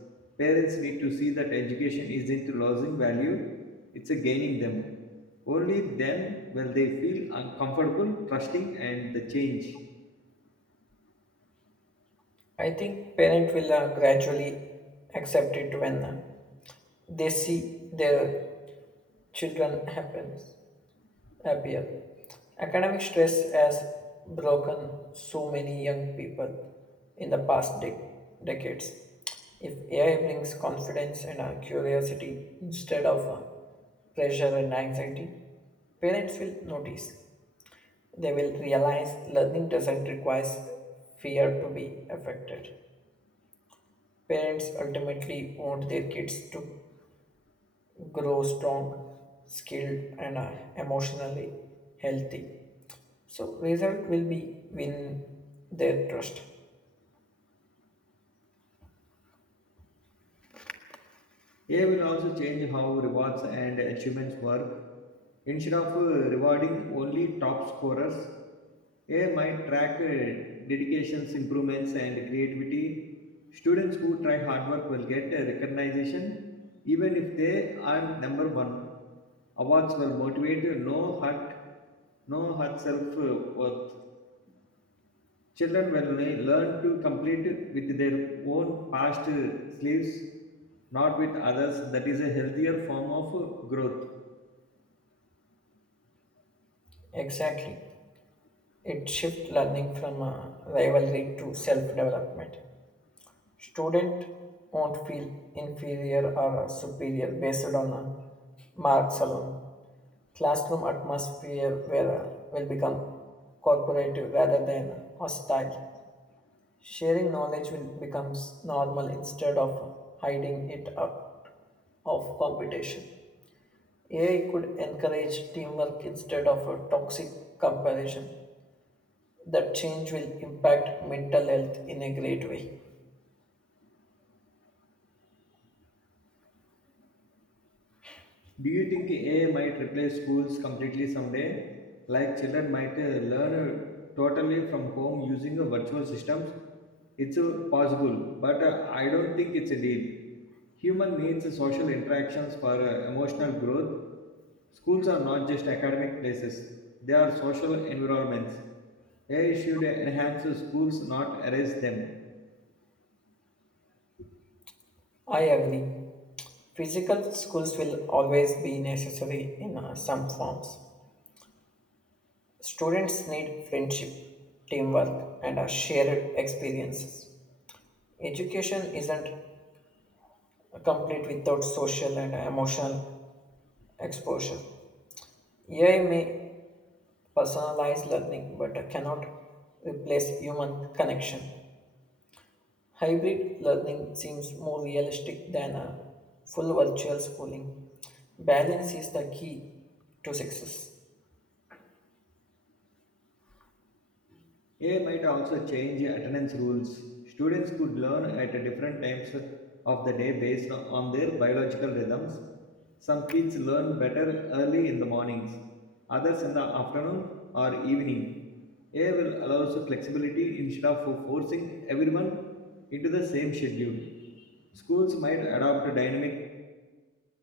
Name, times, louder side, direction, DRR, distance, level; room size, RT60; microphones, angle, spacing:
voice 1, 0.4-3.4 3.9-4.9 5.5-9.7 61.7-64.7 65.5-68.3 69.1-73.0 73.6-76.3 76.8-78.8 79.6-81.4 82.3-83.8 85.6-90.2 90.9-94.0 116.9-117.0 138.6-141.6 142.1-143.8 144.2-146.5 147.2-150.1 150.8-153.9 154.9-156.6 157.0-158.5 159.3-162.1 204.8-207.0 207.4-209.5 209.9-212.4 213.0-215.6 216.1-217.3 217.5-218.3 218.9-222.4 222.9-224.1 224.9-226.4, left 2 dB, 80° left, 0 dB, 2.0 m, -28 dB
voice 2, 12.6-14.6 15.1-16.2 17.1-18.4 19.3-20.3 21.4-21.9 22.6-23.9 24.2-26.6 27.2-28.0 28.4-28.9 29.3-33.4 34.2-35.3 36.0-37.1 38.1-40.8 41.2-42.7 44.3-46.7 48.0-49.0 49.5-51.5 52.0-52.5 53.3-55.2 55.7-56.3 60.5-60.6 97.1-97.8 98.8-102.5 103.7-104.2 104.7-108.1 108.8-109.6 110.3-113.0 113.6-115.8 116.8-119.9 120.2-121.1 122.0-123.0 124.1-127.3 127.6-128.3 129.4-132.6 138.0-138.2 165.3-165.9 166.4-166.5 166.8-170.8 172.6-174.1 174.7-177.2 178.2-179.3 180.7-183.0 184.0-184.6 185.2-185.3 185.7-186.3 187.4-189.3 189.8-191.5 193.0-196.0 196.5-197.7 198.4-199.6 200.2-200.9, equal, 5° left, 3 dB, 1.6 m, -29 dB
27.0 x 10.5 x 10.0 m, 1.4 s
head